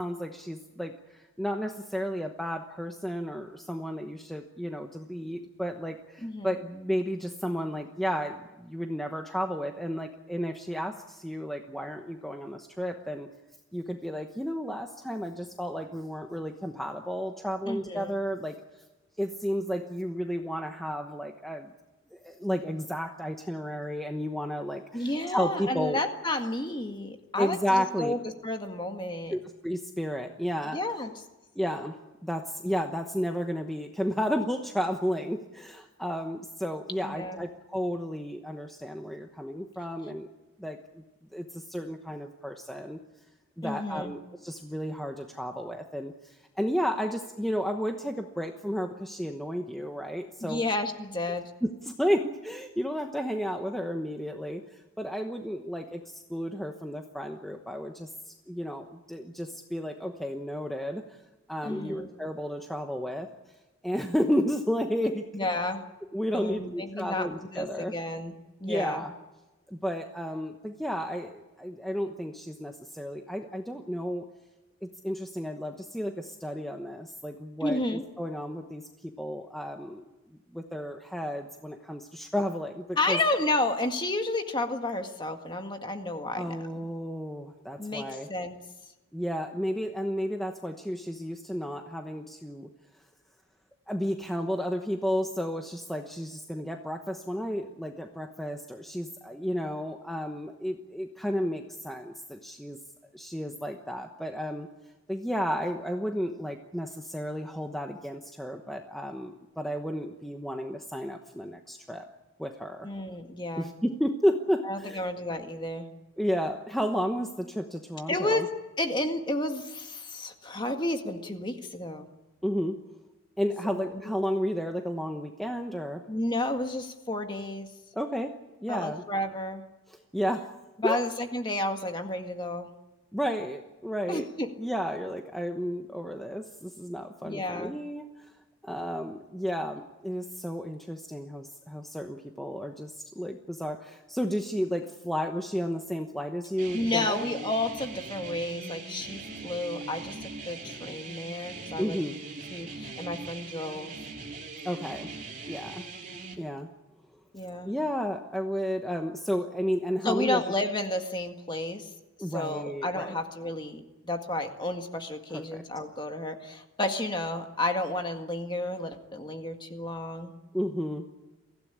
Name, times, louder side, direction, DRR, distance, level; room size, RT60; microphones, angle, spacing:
voice 1, 0.0-13.3 13.7-18.5 19.2-21.7 22.1-26.0 27.4-28.1 29.3-30.8 31.6-40.3 40.6-41.0 41.3-43.0 43.6-50.6 51.6-61.0 61.5-63.3 63.8-65.3 66.1-68.0 68.6-69.1 69.7-74.2 74.8-80.1 80.5-83.2 86.3-88.3 89.1-92.7 93.9-102.8 103.1-104.7 105.1-112.1 112.4-112.9 113.6-115.0 116.2-118.5 122.4-122.8 123.4-126.0 127.9-128.3 128.6-129.0 129.9-130.5 130.8-131.0 133.1-134.3 134.6-138.3 138.6-147.3 151.8-152.1 154.6-155.1 155.5-155.9 156.4-156.7 157.6-160.4 162.2-163.2 165.3-165.6 170.5-171.1, equal, ahead, 3 dB, 1.0 m, -32 dB
voice 2, 6.2-6.5 17.7-18.1 24.9-28.2 28.4-29.3 30.7-31.1 37.0-37.4 43.6-44.2 50.4-51.5 61.6-62.1 65.3-65.8 66.3-68.3 68.6-69.0 77.6-78.0 83.0-86.6 87.8-88.6 112.8-113.7 114.6-115.9 118.1-118.5 118.8-122.1 123.6-124.2 126.1-127.7 128.7-129.6 130.8-132.7 134.1-134.5 137.2-137.7 146.7-152.0 152.5-153.9 157.3-157.7 160.0-161.9 162.3-170.3, left 1 dB, 20° left, 5 dB, 1.8 m, -31 dB
sound 1, 146.6-156.4, right 3 dB, 35° right, 3.5 m, -41 dB
24.0 x 16.0 x 10.0 m, 1.1 s
head